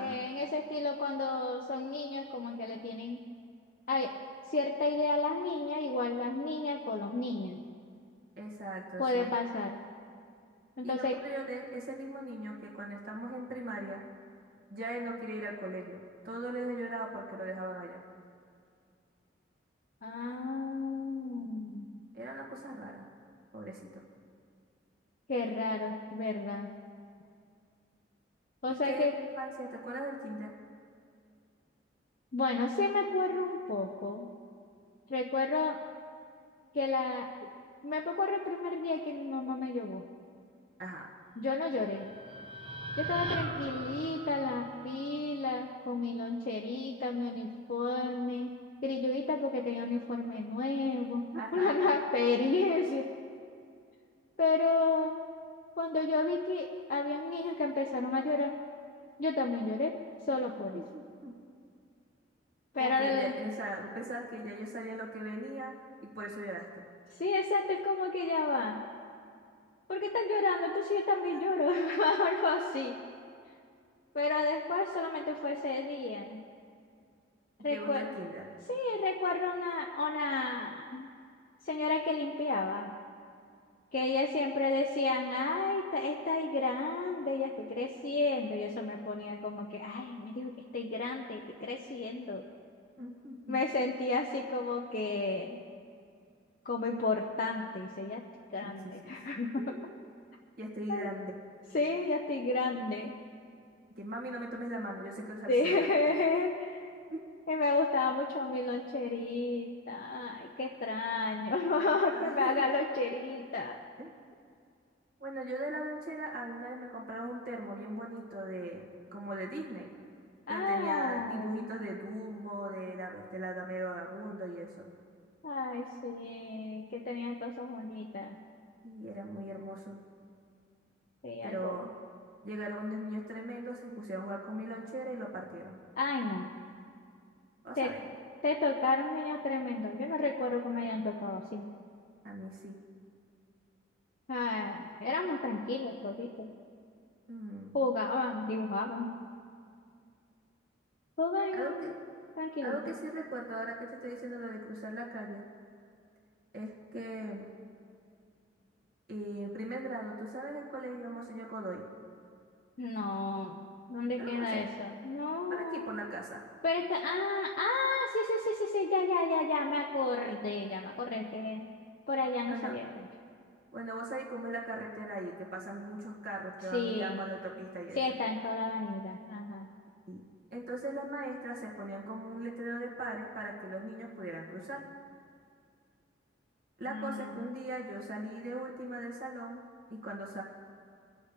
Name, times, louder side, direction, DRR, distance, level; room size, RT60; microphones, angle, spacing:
voice 1, 0.0-3.2 3.9-4.1 4.5-7.6 9.0-9.8 10.8-11.2 20.0-22.0 25.3-26.7 28.6-29.1 32.3-34.3 35.1-35.8 36.7-37.5 37.8-40.0 41.4-42.1 43.0-48.5 48.8-51.3 51.5-53.1 54.4-55.2 55.8-58.5 59.2-59.9 60.3-60.8 62.7-63.3 67.2-68.8 69.9-72.9 74.1-76.4 77.6-78.2 78.7-81.1 81.6-82.9 83.9-92.4 93.5-95.6 96.6-98.2 98.5-99.7 100.9-101.1 101.7-103.1 105.5-106.9 107.5-113.8 120.5-121.7 125.4-128.4 131.2-131.9 136.0-136.5 137.8-137.9 138.4-141.6 144.3-146.5 147.7-149.1 151.2-151.9 152.4-152.8 162.8-165.9 166.6-171.7 172.1-173.1 176.7-177.2 178.0-179.7 186.9-187.4, left 3 dB, 50° left, 1 dB, 0.7 m, -32 dB
voice 2, 8.4-9.3 10.8-14.0 14.7-18.0 22.1-23.1 23.5-24.0 28.7-30.5 40.8-41.1 51.3-51.9 60.7-61.3 62.8-65.7 66.0-66.8 71.3-71.4 77.7-78.5 93.0-93.6 98.6-99.2 99.6-99.9 100.6-101.4 103.9-105.9 107.1-107.3 112.1-112.7 114.0-114.1 115.2-118.8 119.1-119.9 120.5-124.7 128.8-130.0 131.4-131.9 132.4-135.8 137.6-138.0 142.2-142.8 147.3-147.7 151.5-151.9 152.6-155.5 156.5-157.5 159.1-161.9 164.2-164.7 165.5-166.4 172.5-172.7 173.7-178.0 180.1-180.2 180.5-184.8 186.8-189.6 189.9-190.4, right 1 dB, 55° right, -3 dB, 1.8 m, -40 dB
sound 1, 41.6-45.8, right 2 dB, 30° right, 0.7 m, -40 dB
22.5 x 8.2 x 5.1 m, 2.3 s
head